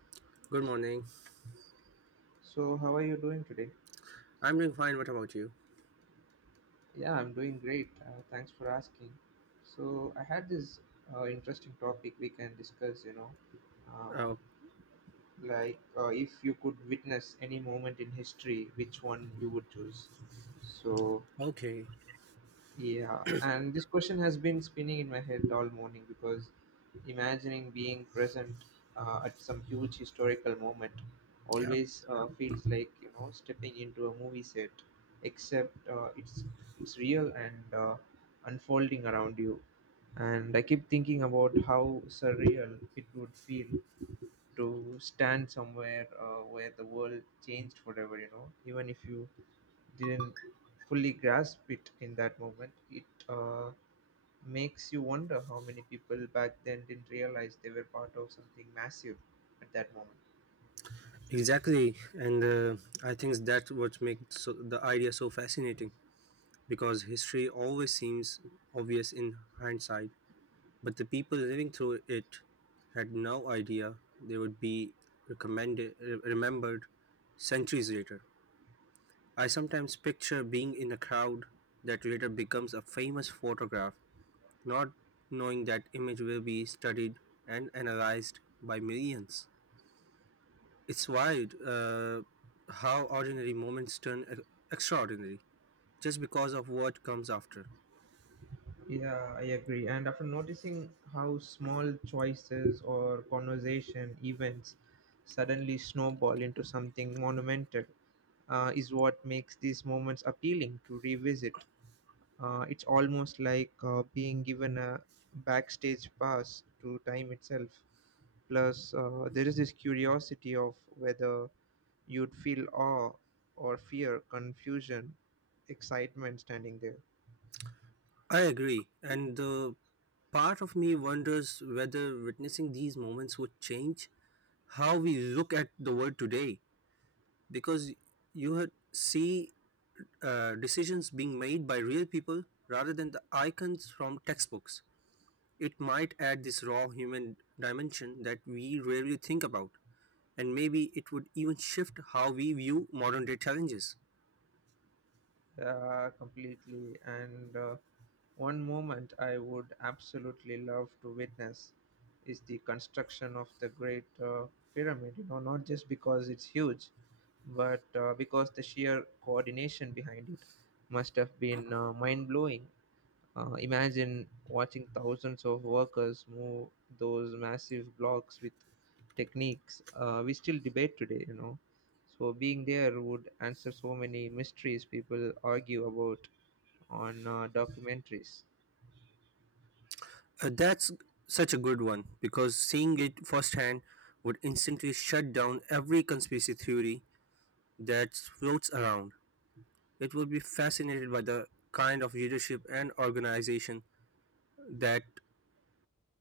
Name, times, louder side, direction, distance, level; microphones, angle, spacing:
voice 1, 0.5-1.1 4.1-5.5 14.1-14.4 19.3-19.5 20.3-20.4 20.9-21.0 21.4-21.9 23.3-23.4 29.0-29.1 29.7-29.8 31.5-31.8 32.5-32.8 36.4-36.5 50.0-50.4 60.8-65.9 66.7-68.4 68.7-70.1 70.8-72.2 72.9-74.9 75.3-76.8 77.4-78.2 79.4-81.5 81.8-83.9 84.6-84.9 85.3-87.1 87.5-88.3 88.6-89.4 90.9-92.2 92.7-94.4 94.7-95.4 96.0-97.6 127.6-127.7 128.3-129.7 130.3-134.1 134.7-136.6 137.5-137.9 138.3-139.5 140.2-142.4 142.7-144.8 145.6-149.7 150.4-153.9 171.5-171.6 190.0-191.0 191.3-197.0 197.8-199.1 200.0-201.5 201.7-203.8 204.6-205.0, right 4 dB, 55° right, 0.8 m, -34 dB
voice 2, 2.4-3.7 6.9-9.1 9.7-10.8 11.1-13.4 13.9-14.3 15.4-20.1 20.6-21.3 22.1-22.2 22.8-26.5 27.0-28.5 29.0-31.0 31.5-34.7 35.2-36.4 36.8-38.0 38.4-39.6 40.2-42.8 43.1-43.8 44.6-49.3 50.0-50.5 50.9-53.0 53.3-53.7 54.4-58.3 58.7-59.2 59.7-60.1 98.8-104.7 105.3-107.9 108.5-111.5 112.4-115.0 115.3-117.7 118.5-121.5 122.1-123.2 123.6-125.1 125.8-127.0 155.6-157.8 158.4-161.7 162.3-164.5 164.8-166.9 167.4-170.4 170.9-172.7 173.4-176.7 177.0-178.5 179.2-181.6 182.2-186.2 186.9-188.4, right 4 dB, 85° right, 0.7 m, -35 dB
head